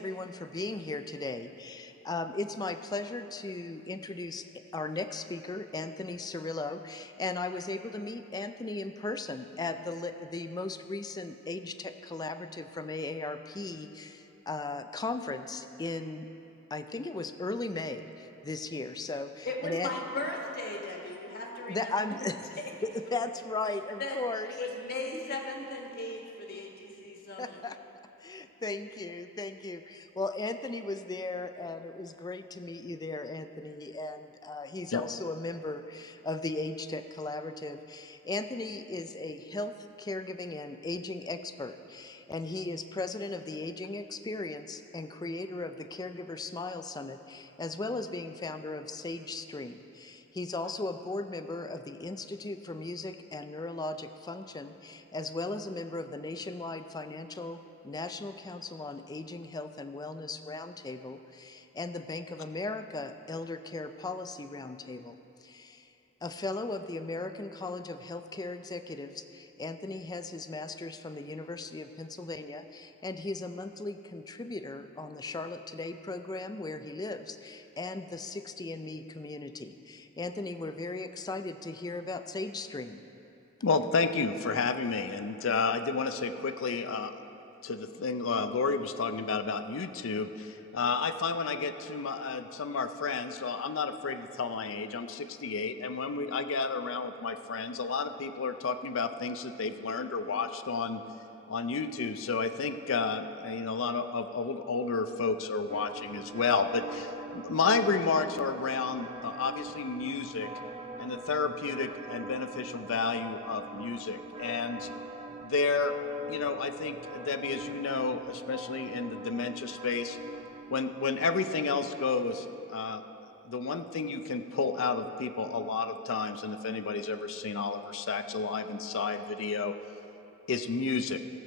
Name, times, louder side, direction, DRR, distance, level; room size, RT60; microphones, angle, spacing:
voice 1, 0.0-16.3 16.7-19.9 21.7-22.4 22.8-24.5 27.4-27.8 28.2-57.6 57.8-65.9 66.2-83.0, left 2 dB, 20° left, 9 dB, 0.4 m, -37 dB
voice 2, 19.4-21.9 22.6-22.7 24.0-24.2 24.5-27.6, left 2 dB, 50° left, 0 dB, 1.5 m, -37 dB
voice 3, 83.6-87.1 87.6-101.0 101.5-110.5 111.0-114.9 115.4-115.9 116.3-120.2 120.7-123.0 123.4-129.7 130.5-131.2, left 4 dB, 75° left, 10 dB, 0.5 m, -31 dB
sound 1, 105.7-121.6, right 3 dB, 30° right, 0.6 m, -44 dB
16.5 x 7.6 x 4.4 m, 3.0 s
head